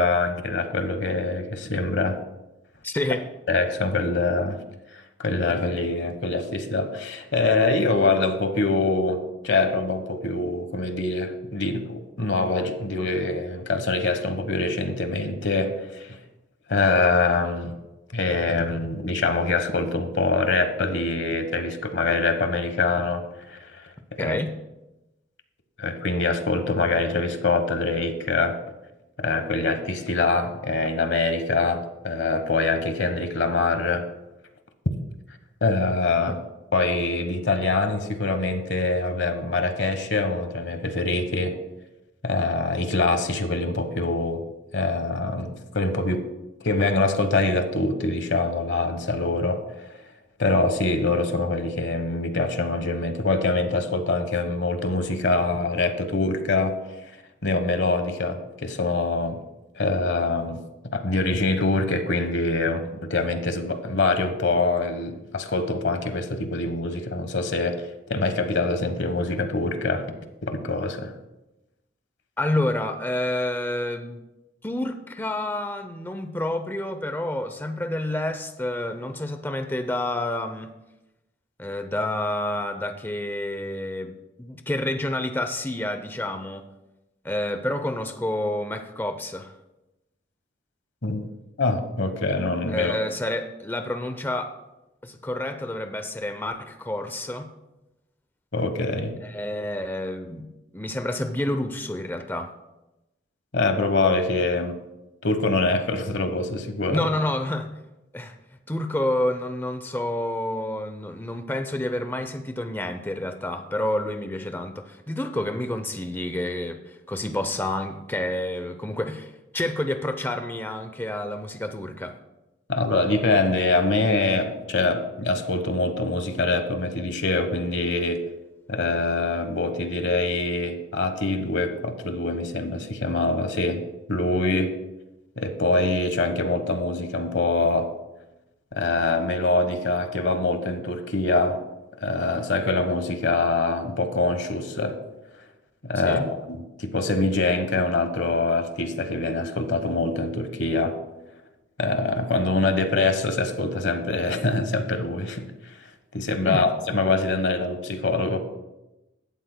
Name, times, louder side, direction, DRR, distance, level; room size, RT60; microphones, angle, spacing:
voice 1, 0.0-2.2 3.5-4.6 4.9-16.2 16.7-17.7 18.1-23.7 24.2-24.4 25.8-28.6 29.2-34.0 35.6-36.4 36.7-41.5 42.2-44.4 44.7-46.2 46.6-49.9 50.4-56.8 57.4-59.4 59.8-60.6 60.9-70.1 70.4-71.1 91.0-91.3 91.6-92.9 98.5-99.1 103.5-104.8 105.2-107.1 122.7-128.2 128.7-133.8 134.1-134.7 135.4-137.9 138.7-141.6 142.0-145.0 145.8-150.9 151.8-155.4 156.1-158.4, left 3 dB, 75° left, 9 dB, 1.2 m, -24 dB
voice 2, 2.8-3.3 24.2-24.5 72.4-74.2 74.6-80.7 81.6-86.7 87.2-89.5 92.7-94.5 95.0-97.5 99.2-100.5 100.7-102.5 106.9-107.8 108.1-108.4 108.7-122.2 146.0-146.3 156.4-156.7, left 1 dB, 10° left, 8 dB, 0.6 m, -29 dB
16.0 x 12.0 x 2.2 m, 0.98 s
head